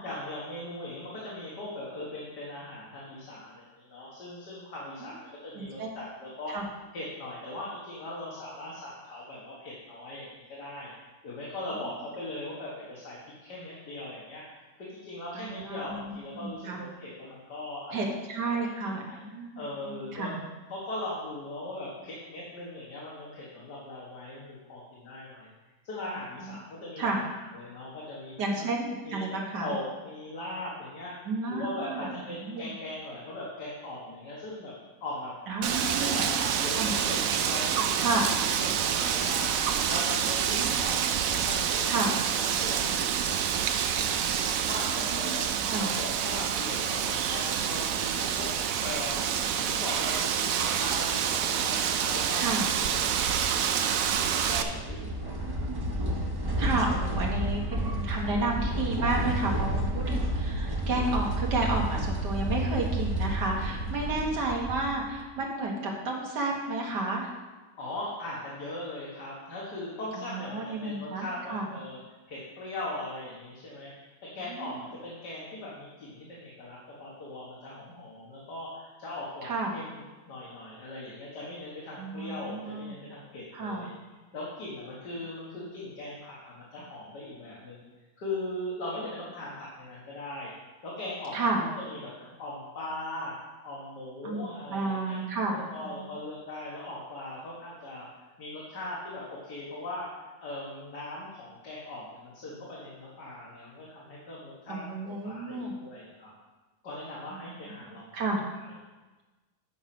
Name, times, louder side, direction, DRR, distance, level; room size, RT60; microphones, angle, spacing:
voice 1, 0.0-6.6 6.9-10.9 11.2-16.7 17.0-18.2 18.4-20.3 20.7-25.5 25.8-28.6 29.0-34.7 35.0-38.2 38.6-45.4 45.8-48.5 48.8-49.2 49.5-55.6 67.8-72.0 72.3-83.9 84.3-87.8 88.2-90.5 90.8-91.5 91.8-93.3 93.6-106.3 106.8-108.7, left 1 dB, 80° left, -6 dB, 2.2 m, -40 dB
voice 2, 5.6-6.0 6.5-6.7 15.3-16.8 17.9-20.4 26.4-26.5 27.0-27.2 28.4-29.7 31.3-32.7 35.5-36.2 36.8-37.0 38.0-38.3 40.5-40.7 41.9-42.1 45.1-45.3 45.7-45.9 52.4-52.7 55.4-55.9 56.6-67.3 70.1-71.7 74.5-74.8 79.4-79.8 82.0-83.0 83.5-83.9 91.3-91.6 94.2-96.1 104.7-105.7 107.3-107.5 108.1-108.4, right 2 dB, 85° right, -1 dB, 2.1 m, -32 dB
Wind, 35.6-54.6, right 8 dB, 65° right, 0.9 m, -27 dB
sound 1, 54.5-65.3, right 1 dB, 25° right, 0.5 m, -30 dB
9.0 x 5.2 x 5.9 m, 1.2 s
omnidirectional pair, 1.8 m